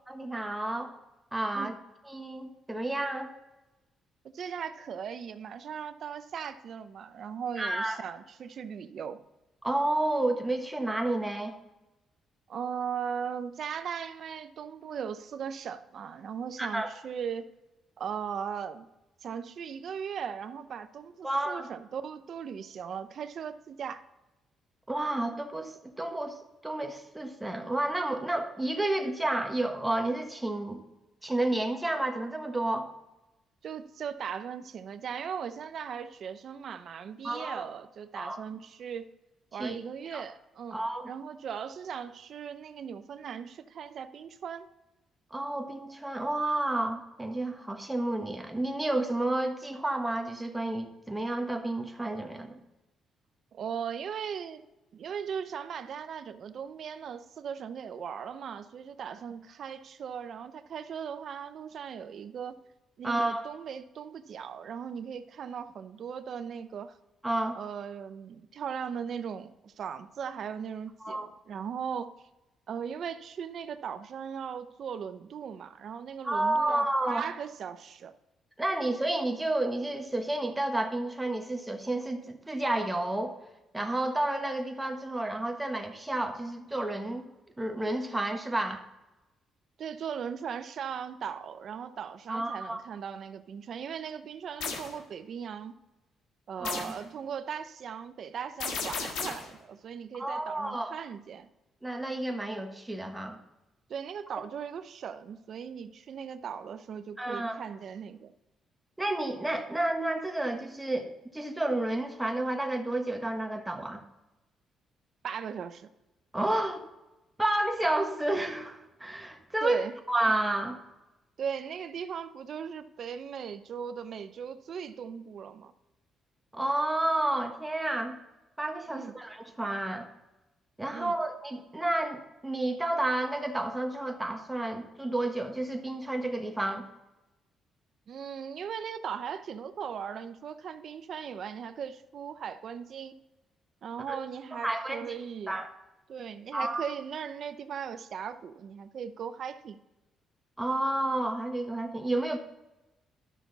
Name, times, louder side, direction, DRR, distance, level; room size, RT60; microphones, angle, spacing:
voice 1, 0.1-0.9 1.3-1.7 2.0-3.3 7.6-8.0 9.6-11.6 16.6-16.9 21.2-21.7 24.9-26.4 26.6-30.8 31.2-32.9 37.2-37.6 38.2-38.4 39.5-39.7 40.1-40.2 40.7-41.1 45.3-52.6 63.0-63.4 67.2-67.6 71.0-71.3 76.2-77.2 78.6-83.3 83.7-87.3 87.6-88.8 92.3-92.8 96.6-96.9 100.2-100.9 101.8-103.4 107.2-107.6 109.0-114.0 116.3-116.8 117.4-120.8 126.5-128.2 128.6-130.1 130.8-136.9 144.1-144.2 144.6-145.1 145.5-145.7 146.5-146.9 150.6-152.4, right 1 dB, 10° right, 4 dB, 1.4 m, -31 dB
voice 2, 4.3-9.2 12.5-17.5 18.0-18.9 19.2-24.0 33.6-39.0 39.5-44.7 53.5-54.6 54.9-62.6 63.0-67.0 67.6-72.1 72.7-78.1 89.8-95.7 96.5-101.5 103.9-108.3 115.2-115.9 119.6-119.9 121.4-125.7 128.9-129.2 130.9-131.1 138.1-143.1 143.8-145.6 146.1-149.8, right 7 dB, 60° right, 11 dB, 0.7 m, -38 dB
sound 1, 94.6-94.9 96.6-97.0 98.6-99.5, left 5 dB, 90° left, 1.5 m, -34 dB
12.0 x 6.2 x 4.0 m, 1.0 s
cardioid pair, 90°, 0 cm